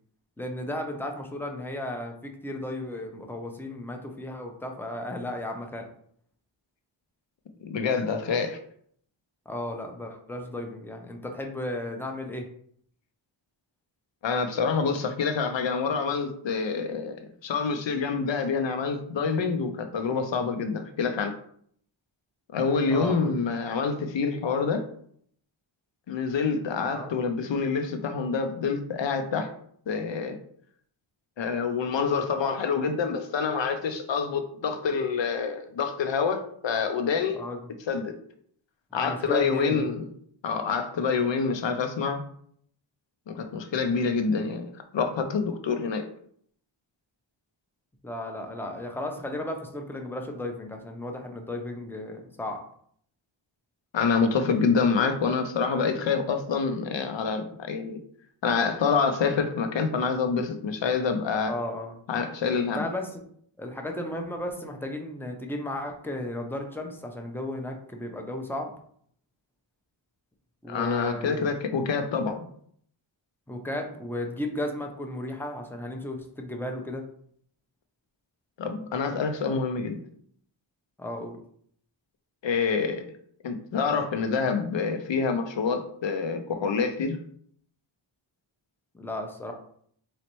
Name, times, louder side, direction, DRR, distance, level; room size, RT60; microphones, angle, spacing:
voice 1, 0.4-5.9 9.5-12.5 22.9-23.4 26.9-27.1 37.3-37.6 38.9-39.8 48.0-52.6 61.5-62.0 62.7-63.2 63.6-68.7 70.6-71.5 73.5-77.0 81.0-81.4 88.9-89.5, left 1 dB, 5° left, 3 dB, 0.6 m, -34 dB
voice 2, 7.6-8.6 14.2-21.3 22.5-24.8 26.1-29.5 29.9-30.4 31.4-37.4 37.9-38.2 38.9-40.1 40.4-42.2 43.3-46.0 53.9-58.0 58.4-61.5 62.1-62.8 70.7-72.4 78.6-80.0 82.4-83.0 83.4-87.2, left 5 dB, 65° left, 6 dB, 0.7 m, -27 dB
4.0 x 3.1 x 3.0 m, 0.63 s
wide cardioid pair, 90°, 47 cm